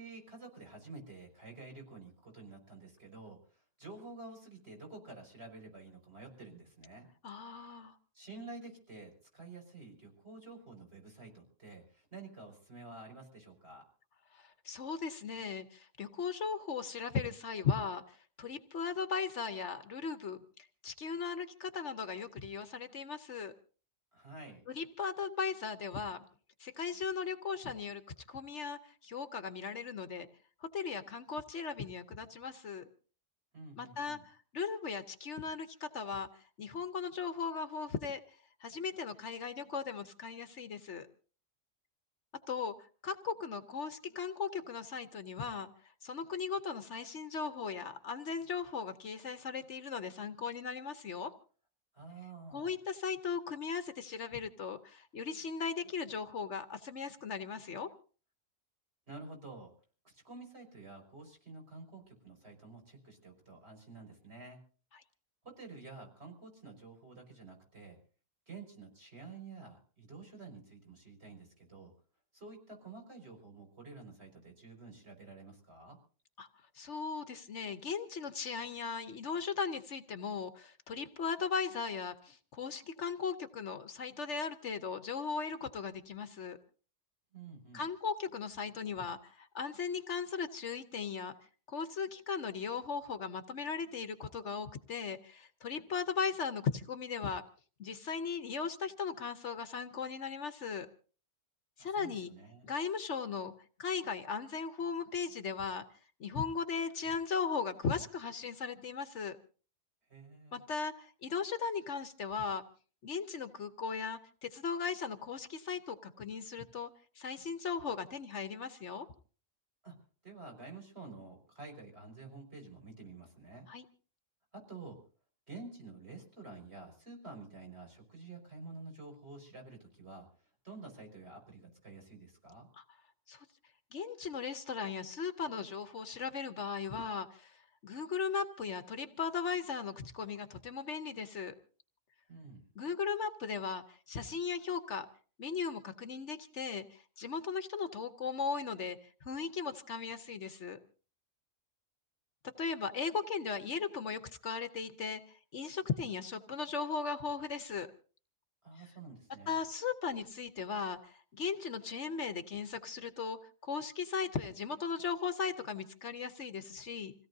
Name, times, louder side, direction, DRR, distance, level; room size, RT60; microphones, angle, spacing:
voice 1, 0.0-7.1 8.1-13.8 24.1-24.6 33.5-34.3 51.9-52.7 59.1-59.7 60.0-64.6 65.4-68.0 68.5-71.9 72.3-76.0 87.3-87.9 101.8-102.7 110.1-110.6 119.8-120.0 120.2-123.7 124.5-125.0 125.5-130.3 130.6-132.7 142.3-142.6 158.6-159.6, right 3 dB, 50° right, 1 dB, 5.8 m, -50 dB
voice 2, 7.2-7.9 14.3-20.4 20.8-23.5 24.7-26.2 26.6-28.0 28.3-30.3 30.7-32.8 33.8-38.2 38.6-41.1 42.5-42.7 43.0-45.7 46.0-51.3 52.5-57.9 76.4-76.5 76.8-86.6 87.7-91.3 91.7-97.4 97.8-100.9 101.8-102.3 102.6-103.5 103.8-105.8 106.2-109.4 110.5-112.6 113.0-116.9 117.2-119.1 123.7-123.8 132.8-132.9 133.3-133.5 133.9-141.5 142.8-145.1 145.4-150.8 152.6-155.2 155.5-157.9 158.8-158.9 159.5-163.4 163.6-167.1, left 5 dB, 60° left, 10 dB, 1.2 m, -37 dB
27.0 x 16.5 x 2.7 m, 0.39 s
omnidirectional pair, 1.4 m